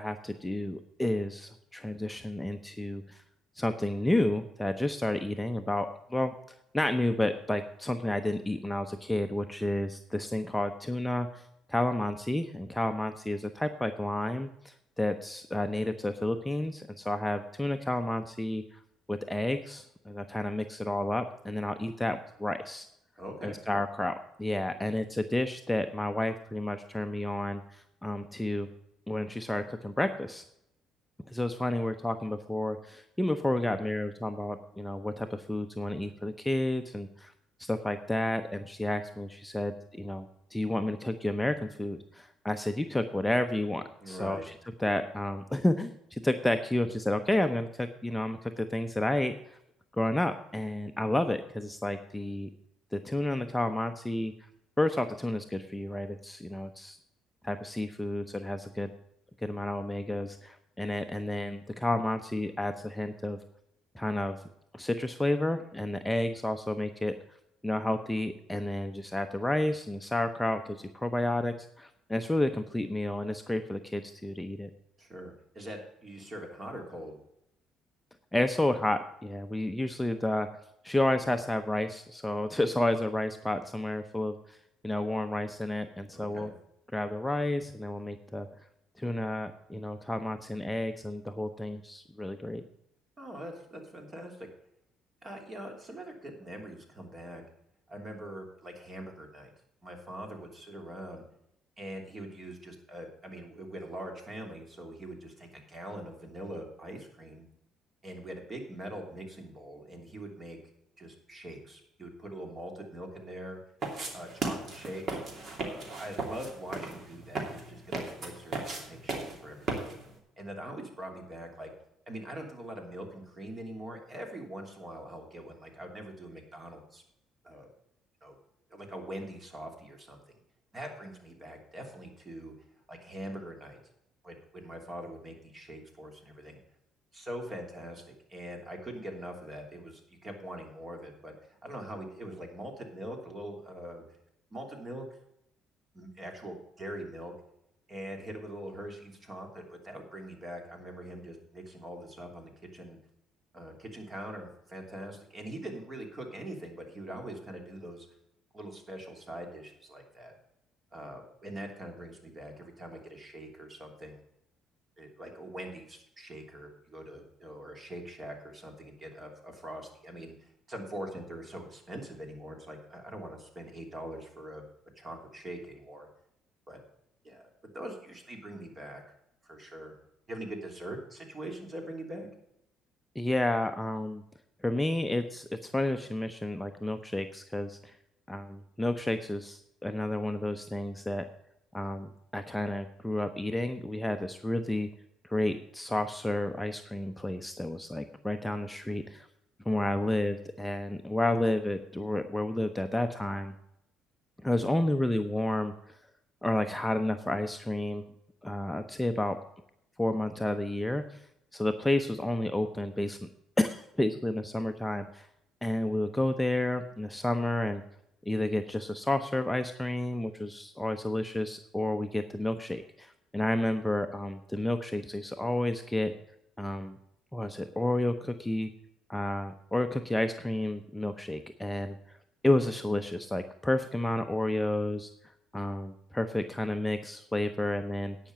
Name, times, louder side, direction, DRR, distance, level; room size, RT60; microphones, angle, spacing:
voice 1, 0.0-3.2 3.6-6.3 6.7-18.8 19.1-22.9 23.4-28.7 29.1-30.4 31.3-37.3 37.6-44.5 44.8-49.6 50.0-52.5 52.9-54.3 54.8-57.0 57.4-58.9 59.4-63.4 63.9-64.4 64.7-67.1 67.6-74.7 78.3-80.5 80.8-84.6 84.8-86.5 86.9-88.5 89.0-92.6 183.2-184.2 184.6-188.0 188.3-191.3 191.7-194.9 195.2-199.3 199.7-203.5 204.4-205.7 206.4-208.0 208.4-209.4 210.0-211.2 211.5-213.2 213.6-215.3 215.6-217.8 218.3-226.1 226.6-227.0 227.3-228.7 229.1-232.2 232.4-235.1 235.5-238.2, left 1 dB, 10° left, 7 dB, 0.7 m, -31 dB
voice 2, 23.2-23.6 44.0-44.4 75.0-77.2 86.1-86.5 93.2-94.5 95.2-97.4 97.9-99.5 99.8-101.2 101.8-107.5 108.0-110.6 111.0-113.6 114.1-115.2 115.6-119.9 120.4-121.7 122.1-127.0 127.4-127.7 128.2-128.3 128.7-130.4 130.7-132.5 132.9-133.8 134.2-136.6 137.1-144.0 144.5-145.0 145.9-147.3 147.9-153.0 153.5-158.1 158.5-160.3 160.9-164.2 165.0-174.6 174.9-176.1 176.7-176.8 177.2-177.5 177.7-179.0 179.4-179.9 180.3-182.3, right 1 dB, 35° right, 3 dB, 3.0 m, -43 dB
sound 1, 113.8-120.1, right 3 dB, 50° right, 2.7 m, -36 dB
10.0 x 5.9 x 7.9 m, 0.79 s
supercardioid pair, 70°, 0 cm